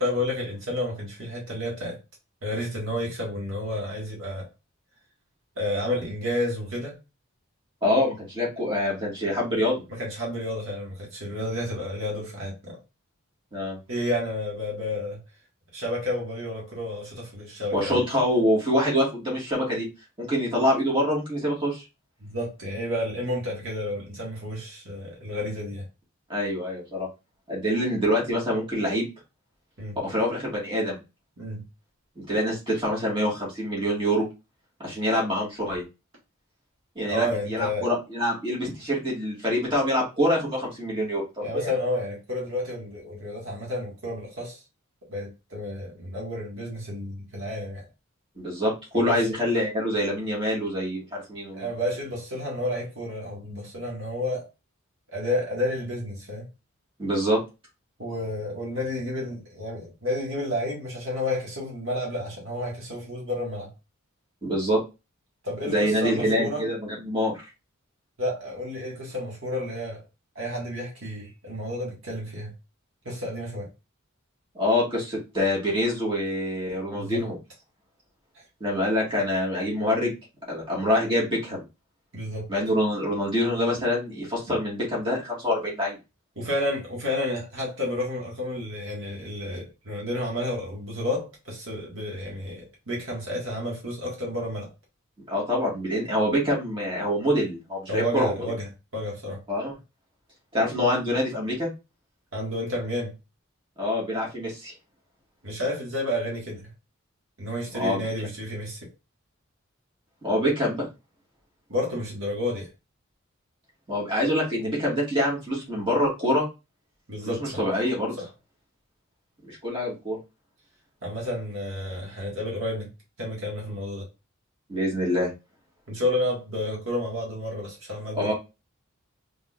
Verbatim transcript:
فبقول لك الانسان لو ما كانش فيه الحته اللي هي بتاعت غريزه ان هو يكسب وان هو عايز يبقى آه، عمل انجاز وكده، اه ما كانش لاعب كو... آه، ما كانش حب رياضه. ما كانش حابب الرياضه فعلا، ما كانتش الرياضه دي هتبقى ليها دور في حياتنا. اه ايه يعني أنا ب... ب... شبكه وبجري ورا الكوره واشوطها في الشبكه يعني. واشوطها وفي واحد واقف قدام الشبكه دي، ممكن يطلعها بايده بره، ممكن يسيبها تخش. بالظبط، يعني ايه بقى ايه الممتع في كده لو الانسان ما فيهوش آه، الغريزه دي يعني. ايوه ايوه بصراحه. الدليل ان دلوقتي مثلا ممكن لعيب، مم. هو في الاول وفي الاخر بني ادم، مم. تلاقي ناس تدفع مثلا مية وخمسين مليون يورو عشان يلعب معاهم شويه. يعني اه يلعب يعني يلعب انت كوره، يلعب يلبس تيشيرت الفريق بتاعه بيلعب كوره ياخد مية وخمسين مليون يورو. يعني طب مثلا يعني اه يعني الكوره دلوقتي وال- والرياضات عامه والكوره بالاخص بقت من اكبر البيزنس ال- في العالم يعني. بالظبط، كله عايز الناس يخلي عياله زي لامين يامال وزي مش عارف مين يعني ومين. ما بقاش يتبص لها ان هو لعيب كوره، او بيتبص لها ان هو اداه اداه للبيزنس، فاهم. بالظبط. و... والنادي يجيب ال... يعني النادي يجيب اللعيب مش عشان هو هيكسبه في الملعب، لا عشان هو هيكسبه فلوس بره الملعب. بالظبط، طب ايه زي القصه نادي الهلال المشهوره؟ كده لما جاب نيمار. لا قول لي ايه القصه المشهوره اللي هي اي حد بيحكي الموضوع ده بيتكلم فيها، قصه قديمه شويه. اه قصه آه، بيريز ورونالدينهو. بالظبط. لما قال لك انا اجيب مهرج، قام رايح جايب بيكهام. مع ان بالظبط. رونال- رونالدينهو ده مثلا يفصل من بيكهام ده خمسة وأربعين لعيب. وفعلا وفعلا حتى بالرغم من الارقام اللي يعني اللي رونالدينيو عملها والبطولات، بس ب... يعني بيكهام ساعتها عمل فلوس اكتر بره الملعب. اه طبعا، بلين هو بيكهام، آه، هو موديل، هو مش هو لعيب كوره، هو وجع موديل. وجع وجع بصراحه. اه تعرف ان هو عنده نادي في امريكا؟ عنده انتر ميامي. اه بيلعب فيه ميسي. مش عارف ازاي بقى غني كده ان هو يشتري اه نادي بيكهام، ويشتري فيه ميسي. ما هو بيكهام بقى. برضه مش الدرجه دي. ما هو عايز اقول لك ان بيكهام ده تلاقيه عامل فلوس من بره الكوره، فلوس بالظبط مش صح. طبيعيه برضه. صح. مش كل حاجه بالكوره. عامة آه، هنتقابل قريب نكمل كلامنا في الموضوع ده. باذن الله. ان شاء الله نلعب كورة مع بعض مرة، بس مش على الملعب اه بعيد.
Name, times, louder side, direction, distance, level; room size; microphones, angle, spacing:
voice 1, 0.0-2.0 2.4-4.5 5.6-7.0 9.9-12.8 13.9-15.2 15.7-18.0 22.2-25.9 29.8-30.0 31.4-31.6 37.1-37.9 41.4-44.6 45.1-47.9 48.9-49.2 51.5-54.5 55.1-56.5 58.0-63.7 65.4-66.6 68.2-70.0 70.4-72.5 73.1-73.7 76.9-77.3 82.1-82.5 86.4-94.7 97.9-99.4 102.3-103.1 105.4-106.7 107.4-108.9 111.7-112.7 117.1-117.6 118.2-118.3 121.0-122.9 123.2-124.1 125.9-128.3, left 1 dB, 65° right, 1.7 m, -31 dB
voice 2, 7.8-9.8 13.5-13.8 17.7-19.9 20.2-21.8 26.3-27.1 27.5-29.1 30.0-31.0 32.2-34.3 34.8-35.8 37.0-41.7 48.4-51.7 57.0-57.4 64.4-64.8 65.7-67.4 74.6-77.4 78.6-80.1 80.5-81.6 82.5-86.0 95.3-98.3 99.5-99.7 100.5-101.7 103.8-104.7 107.7-108.0 110.2-110.9 113.9-116.4 117.3-118.2 119.5-120.2 124.7-125.3 128.1-128.3, equal, 25° right, 1.8 m, -25 dB
3.8 x 3.6 x 2.4 m
head